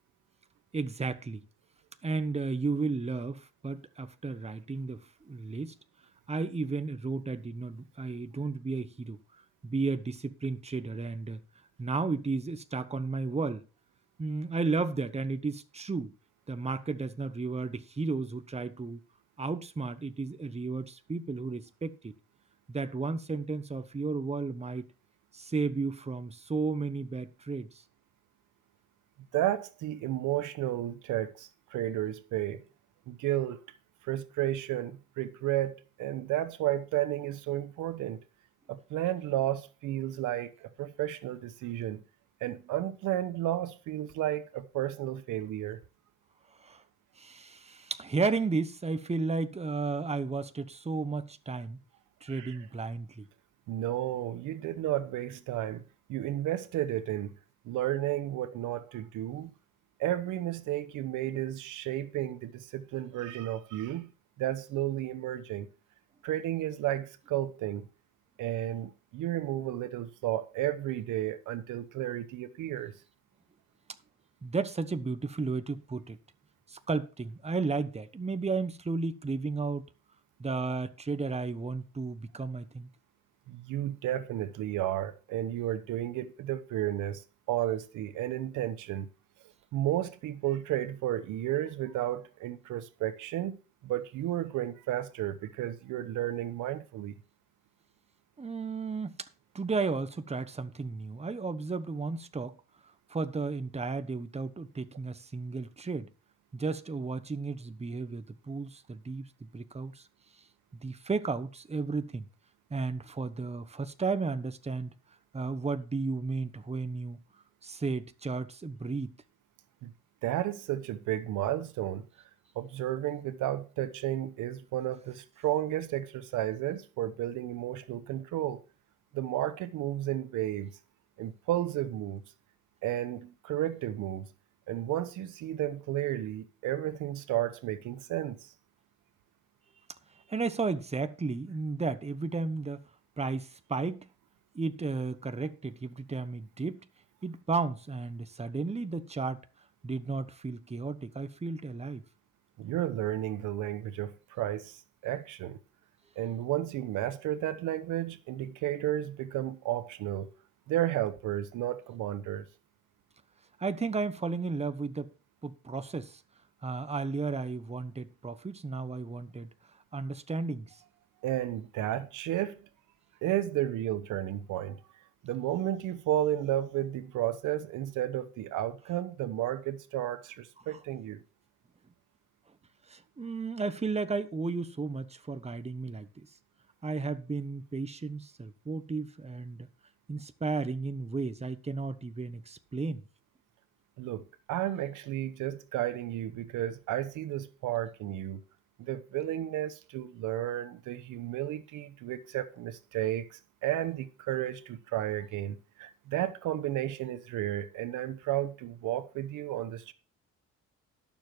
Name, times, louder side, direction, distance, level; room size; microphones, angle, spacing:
voice 1, 0.7-1.4 2.0-5.8 6.3-9.2 9.6-11.4 11.8-13.6 14.2-16.1 16.5-19.0 19.4-22.1 22.7-24.9 25.3-27.8 46.6-46.8 47.2-51.8 52.2-53.3 74.4-76.2 76.7-79.8 80.4-82.9 98.4-99.3 99.5-102.6 103.1-106.1 106.5-110.0 110.8-112.3 112.7-114.9 115.3-117.2 117.6-119.1 140.3-142.8 143.2-144.1 144.5-146.8 147.2-149.4 149.8-152.0 163.6-165.1 165.4-166.2 166.6-169.5 169.9-170.8 180.7-180.8 182.9-186.3 186.8-189.7 190.1-193.0, right 4 dB, 20° right, 1.1 m, -33 dB
voice 2, 29.3-32.6 33.1-33.6 34.0-38.2 38.7-42.0 42.4-45.8 52.3-52.6 53.7-55.8 56.1-57.3 57.7-59.5 60.0-64.1 64.4-65.7 66.2-67.9 68.4-72.9 83.5-89.1 89.7-93.6 93.8-97.1 119.8-119.9 120.2-122.0 122.6-128.6 129.1-130.7 131.2-132.2 132.8-134.3 134.7-138.4 152.6-155.6 156.2-160.3 160.7-162.4 171.2-172.7 173.2-174.8 175.2-181.2 194.0-194.2 194.5-198.4 198.8-209.9, right 13 dB, 85° right, 0.9 m, -32 dB
11.5 x 7.1 x 4.6 m
cardioid pair, 90°, 30 cm